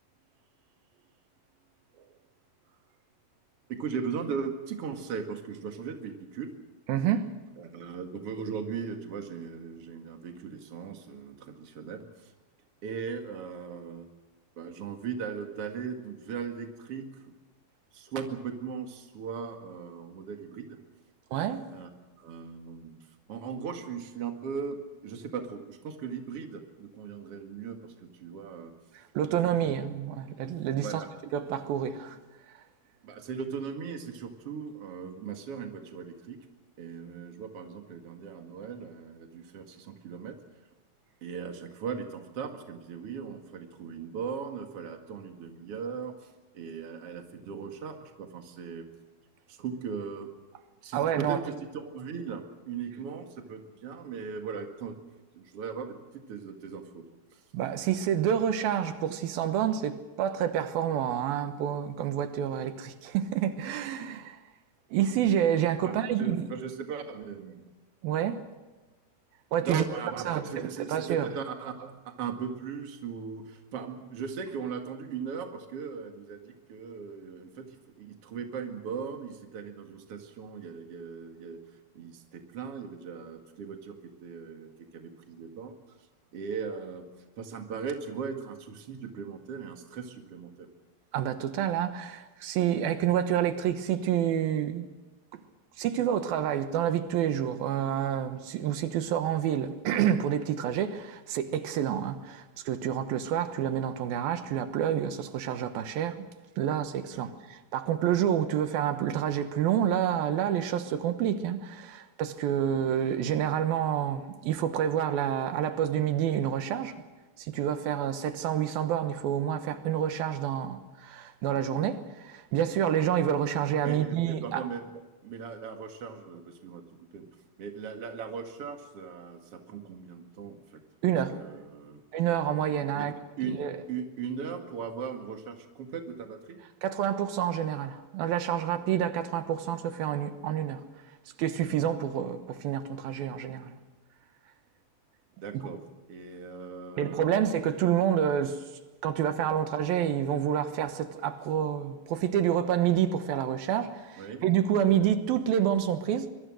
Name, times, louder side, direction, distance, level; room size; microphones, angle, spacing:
voice 1, 3.7-6.5 7.6-12.3 12.8-14.1 14.6-17.3 17.9-20.8 21.7-21.9 22.2-23.0 23.3-27.9 28.2-28.7 29.3-29.7 30.7-31.1 33.0-36.4 36.8-40.4 41.2-48.9 49.5-50.3 50.8-55.0 55.3-57.0 65.8-67.7 69.6-81.6 81.9-85.7 86.3-87.1 87.4-90.7 107.1-107.3 123.8-124.9 125.2-126.8 127.1-127.3 127.6-130.8 131.1-132.0 132.9-133.1 133.4-133.6 133.9-136.6 145.4-147.4 154.2-154.4 154.8-155.0, right 6 dB, 45° right, 2.7 m, -38 dB
voice 2, 6.9-7.3 21.3-21.7 28.9-31.0 31.3-32.2 50.9-51.4 57.5-64.4 64.9-66.5 68.0-68.4 69.5-69.8 70.3-71.3 91.1-94.9 95.8-106.2 106.6-117.0 117.4-124.7 131.0-131.4 132.1-133.1 133.4-133.8 136.8-140.9 141.4-143.8 147.0-148.6 149.0-156.3, right 10 dB, 85° right, 3.0 m, -28 dB
24.5 x 22.0 x 6.4 m
omnidirectional pair, 4.1 m